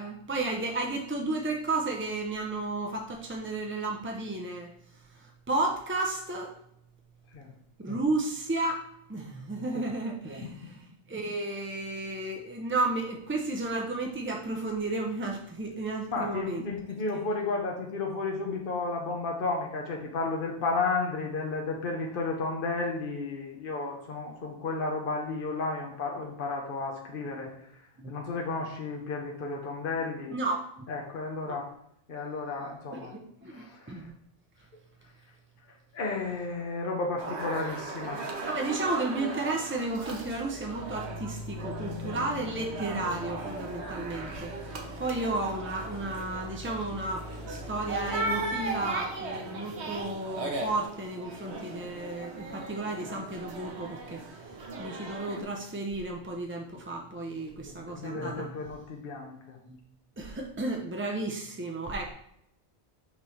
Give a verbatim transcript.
Poi hai, de- hai detto due o tre cose che mi hanno fatto accendere le lampadine. Podcast, Russia, e... no, mi... questi sono argomenti che approfondiremo in altri, in altri Ma, momenti. Ti, ti, tiro fuori, guarda, ti tiro fuori subito la bomba atomica, cioè ti parlo del Palandri, del, del Pier Vittorio Tondelli. Io sono, sono quella roba lì, io là ho imparato, ho imparato a scrivere. Non so se conosci il Pier Vittorio Tondelli. No. Ecco, e allora, e allora insomma, è roba particolarissima. Vabbè, diciamo che il mio interesse nei confronti della Russia è molto artistico, culturale e letterario fondamentalmente. Poi io ho una, una, diciamo una storia emotiva molto okay. forte nei confronti de, in particolare di San Pietroburgo, perché mi ci dovevo trasferire un po' di tempo fa, poi questa cosa è andata. Notti bianche. Bravissimo, ecco.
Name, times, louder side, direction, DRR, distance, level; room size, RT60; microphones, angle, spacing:
voice 1, 0.0-4.7 5.2-6.5 7.8-8.8 9.1-10.8 11.1-16.6 28.0-28.2 30.3-30.6 31.5-31.6 33.1-34.1 38.5-58.5 59.7-59.8 60.2-62.1, right 2 dB, 20° right, 1 dB, 0.3 m, -33 dB
voice 2, 10.4-10.7 16.1-30.3 30.9-31.7 32.1-33.1 33.5-34.1 35.6-38.3 51.3-51.4 57.7-59.6, left 3 dB, 55° left, 0 dB, 1.0 m, -33 dB
sound 1, 37.2-55.4, right 3 dB, 80° right, 1.2 m, -38 dB
sound 2, 39.7-51.7, left 3 dB, 90° left, 1.4 m, -44 dB
5.8 x 3.2 x 5.6 m, 0.74 s
omnidirectional pair, 1.1 m